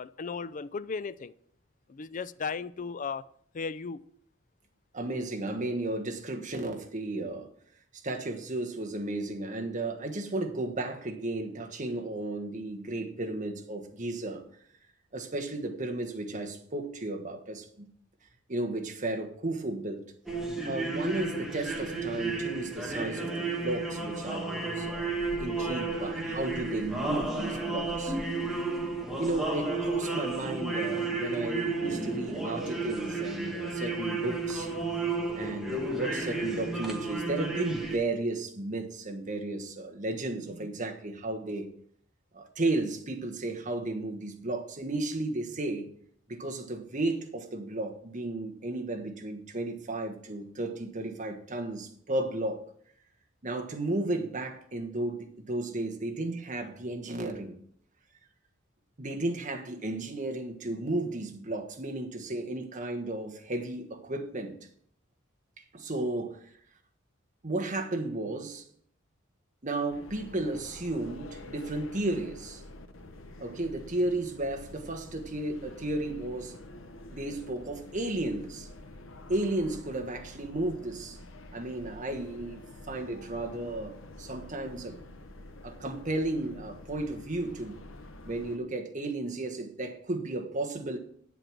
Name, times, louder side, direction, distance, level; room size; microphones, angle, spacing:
voice 1, 0.0-1.3 1.9-3.2 3.5-4.0, left 5 dB, 40° left, 0.4 m, -35 dB
voice 2, 4.9-7.5 8.0-14.4 15.1-17.9 18.5-20.0 20.6-25.1 25.4-28.1 29.2-34.7 35.3-41.7 42.3-45.9 46.3-52.7 53.4-57.6 59.0-64.6 65.7-66.4 67.4-68.6 69.6-72.6 73.4-76.6 77.1-78.7 79.3-81.2 81.5-82.6 82.9-85.0 85.6-87.8 88.2-91.0, right 2 dB, 40° right, 1.3 m, -33 dB
sound 1, 20.3-38.0, right 3 dB, ahead, 1.7 m, -32 dB
sound 2, 69.9-88.6, left 2 dB, 90° left, 1.1 m, -48 dB
9.0 x 7.7 x 6.1 m
head